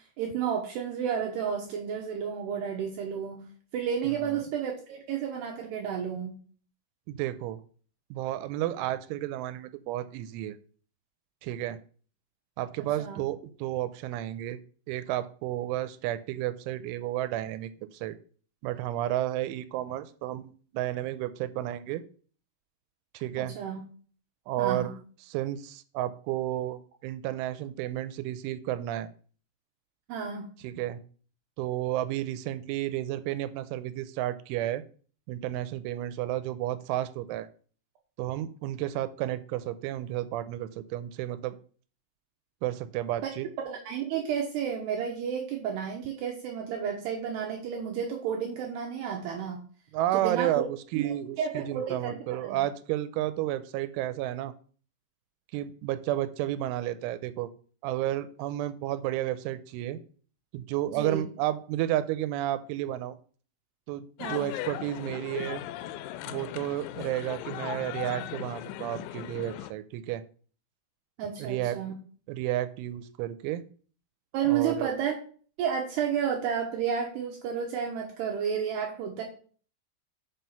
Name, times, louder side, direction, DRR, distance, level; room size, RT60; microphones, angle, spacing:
voice 1, 0.2-3.5 3.7-6.3 13.0-13.2 23.4-23.8 24.6-24.9 30.1-30.5 43.7-49.6 50.1-50.7 51.0-52.6 60.9-61.3 64.2-64.5 71.2-71.9 74.3-75.1 75.6-79.2, right 8 dB, 70° right, 0 dB, 2.9 m, -31 dB
voice 2, 7.1-7.6 8.1-10.6 11.4-11.8 12.6-14.6 14.9-18.2 18.6-22.0 23.1-23.5 24.5-25.0 25.2-29.1 30.6-31.0 31.6-34.8 35.3-37.5 38.2-41.6 42.6-43.5 49.9-54.5 55.5-57.5 57.8-60.0 60.5-63.2 63.9-65.6 66.3-70.2 71.4-71.8 72.3-73.6 74.5-74.9, right 13 dB, 90° right, 12 dB, 3.1 m, -32 dB
jamaa el fna medina marrakesh, 64.2-69.7, left 13 dB, 85° left, 3.0 m, -38 dB
7.4 x 5.6 x 5.6 m, 0.43 s
omnidirectional pair, 5.4 m